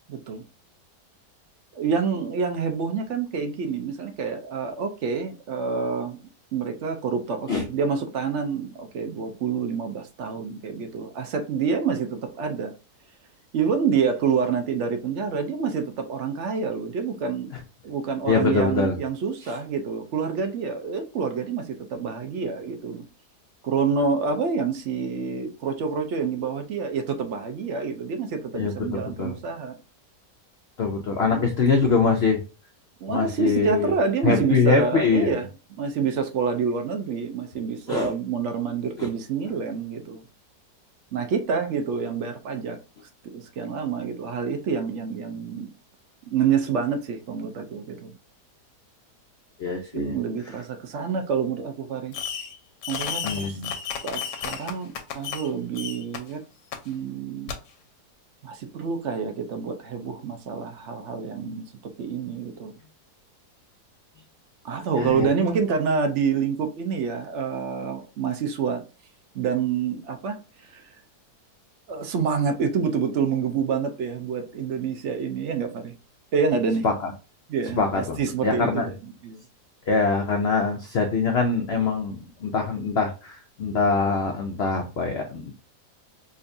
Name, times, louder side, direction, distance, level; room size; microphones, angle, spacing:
voice 1, 0.1-0.4 1.7-6.2 6.5-12.7 13.5-17.5 17.8-23.1 23.6-29.8 31.3-31.5 33.0-35.5 35.8-40.2 41.1-42.8 43.2-45.7 46.3-48.1 49.9-52.2 52.9-53.6 54.0-56.4 56.8-57.5 58.4-62.7 64.6-68.8 69.3-71.0 71.9-75.9 76.3-76.8 77.5-79.4, right 6 dB, 70° right, 0.7 m, -27 dB
voice 2, 18.3-19.0 28.5-29.3 30.8-32.4 33.1-33.9 34.2-35.4 37.9-38.1 39.0-39.1 49.6-50.1 53.2-53.7 65.0-65.3 76.8-77.1 77.7-78.9 79.9-85.5, left 4 dB, 70° left, 0.6 m, -23 dB
Fireworks, 52.1-52.6 52.8-55.5 55.7-56.2 56.7-56.8 57.5-57.6, left 7 dB, 85° left, 1.3 m, -32 dB
5.2 x 2.4 x 2.6 m
omnidirectional pair, 1.8 m